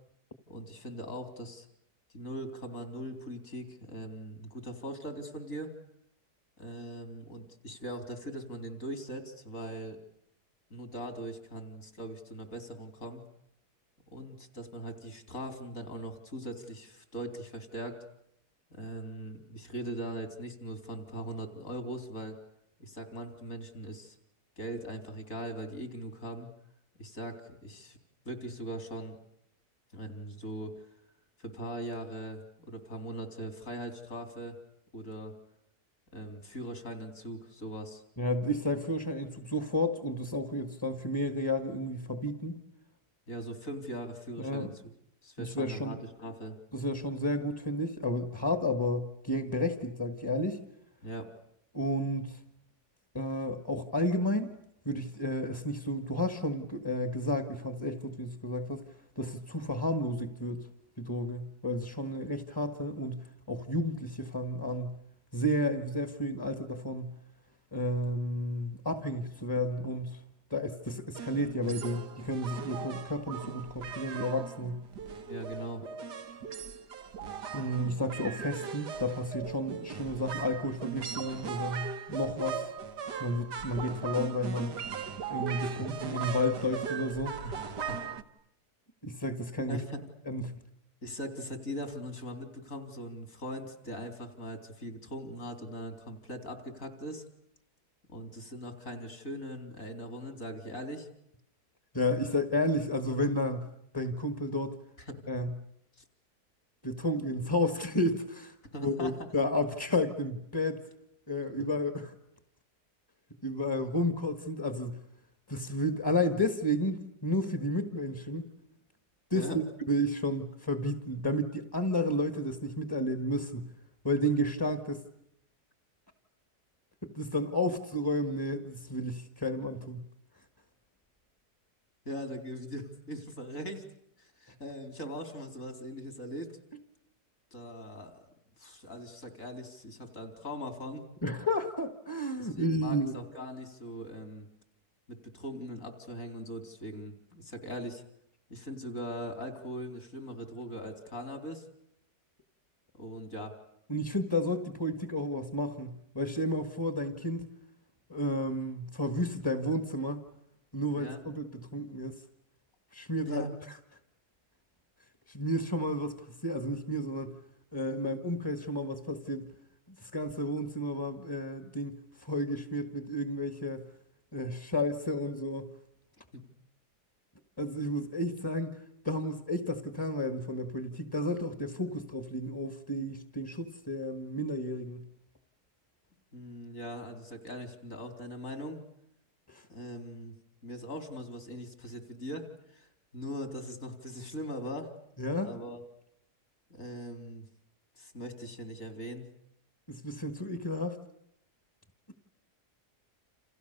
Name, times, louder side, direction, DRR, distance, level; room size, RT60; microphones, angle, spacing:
voice 1, 0.5-1.7 2.1-5.7 6.6-10.0 10.7-13.2 14.1-18.0 18.7-22.4 22.8-24.2 24.6-26.5 27.0-28.0 28.3-29.2 29.9-30.9 31.4-34.5 34.9-35.3 36.1-38.0 43.3-44.9 45.2-46.6 51.0-51.3 75.3-75.9 85.6-85.9 87.4-87.6 87.9-88.0 89.7-90.0 91.0-97.2 98.1-101.1 105.1-105.2 106.0-106.1 108.7-109.1 111.6-111.7 119.3-119.6 132.1-133.8 134.2-136.6 137.5-138.3 138.6-141.0 142.4-144.5 145.1-148.0 148.5-151.7 152.9-153.5 161.0-161.2 163.2-163.6 176.3-176.4 186.3-188.8 189.7-190.3 190.6-194.9 195.4-195.8 196.7-197.5 198.0-199.3, equal, 50° left, 6 dB, 4.3 m, -40 dB
voice 2, 38.2-42.6 44.4-44.7 45.4-46.0 46.7-50.6 51.7-52.4 53.1-54.5 54.8-58.9 59.1-60.7 61.0-65.0 65.3-67.2 67.7-70.2 70.5-74.8 77.5-82.7 83.2-84.8 85.3-87.4 89.0-89.8 90.3-90.6 101.9-104.8 105.3-105.5 106.8-108.5 108.8-110.9 111.3-112.1 113.4-115.0 115.5-118.5 119.3-123.7 124.0-125.0 127.0-130.0 141.2-143.2 153.9-157.5 158.1-160.2 160.7-162.2 162.9-163.4 165.3-167.4 167.7-169.5 170.0-173.9 174.3-175.7 177.6-178.8 179.0-185.1 189.5-189.6 195.2-195.5 199.9-201.0, left 1 dB, 15° left, 8 dB, 1.7 m, -32 dB
sound 1, 71.1-88.2, right 6 dB, 90° right, 2.0 m, -39 dB
29.5 x 28.5 x 6.9 m, 0.76 s
omnidirectional pair, 1.7 m